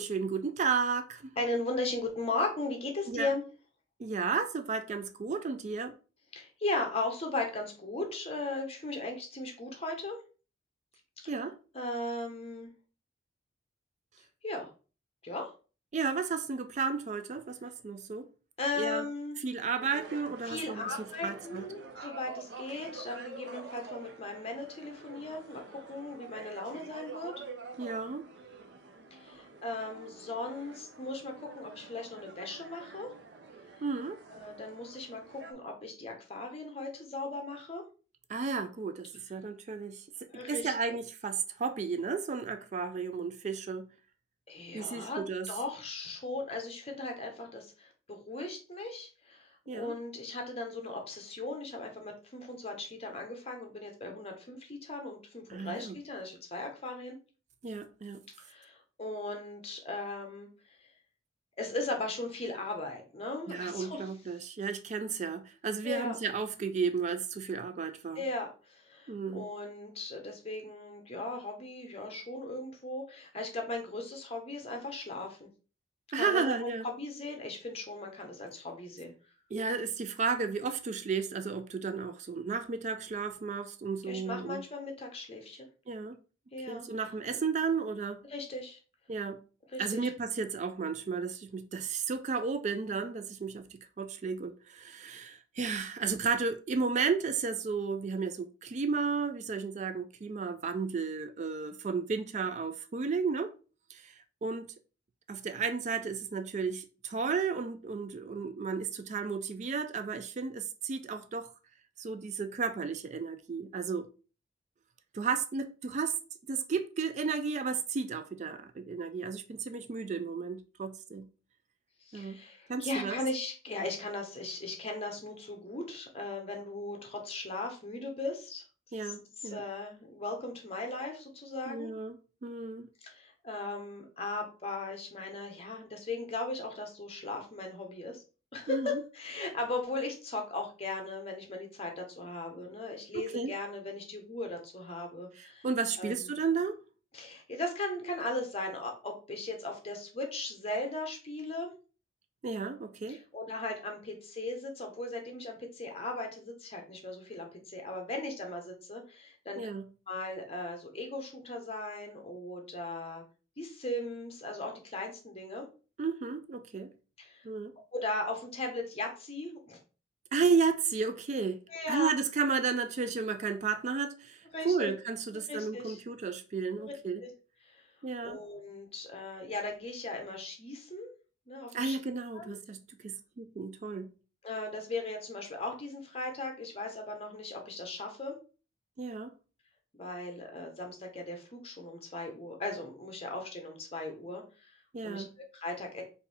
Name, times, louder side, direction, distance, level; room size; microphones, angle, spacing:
voice 1, 0.0-1.3 3.1-3.3 4.0-6.0 11.3-11.6 15.9-18.3 18.8-19.0 19.4-21.6 27.8-28.2 33.8-34.2 38.3-40.0 40.5-43.9 44.7-45.5 49.7-49.9 55.5-56.0 57.6-58.2 63.5-68.2 69.1-69.5 76.1-76.9 79.5-84.6 85.9-86.2 86.7-88.2 89.1-89.4 89.8-103.5 103.9-104.1 104.4-104.7 105.3-111.5 112.0-114.1 115.1-116.1 116.5-121.3 122.1-122.4 122.7-123.2 128.9-129.6 131.7-132.9 138.7-138.9 143.1-143.5 145.4-146.8 152.4-153.2 159.6-159.8 166.0-166.9 167.4-167.7 170.3-171.6 171.9-177.2 178.0-178.4 181.7-184.1 189.0-189.3 194.9-195.3, right 5 dB, 40° right, 0.3 m, -33 dB
voice 2, 1.4-3.4 6.3-10.2 11.2-11.3 11.7-12.7 14.4-14.7 15.2-15.5 18.6-19.4 20.4-27.3 29.1-33.1 34.3-37.8 40.3-41.0 44.5-57.2 58.4-60.5 61.6-64.1 65.8-66.2 68.1-75.5 76.1-79.1 84.1-85.7 86.5-86.9 87.3-87.4 88.3-88.8 89.7-90.1 122.0-128.6 129.0-131.9 133.0-138.2 138.5-145.7 146.0-146.4 147.1-151.7 153.1-159.7 160.1-163.2 163.6-165.7 167.2-167.4 167.9-169.8 171.7-172.1 174.5-174.9 175.3-176.0 176.9-177.0 177.2-177.3 177.7-177.8 178.2-181.1 181.5-181.9 182.3-182.6 184.4-188.4 190.0-194.8 195.0-196.0, left 2 dB, 35° left, 1.0 m, -38 dB
sound 1, 19.8-35.5, right 4 dB, 70° right, 0.7 m, -48 dB
4.6 x 2.7 x 3.3 m
head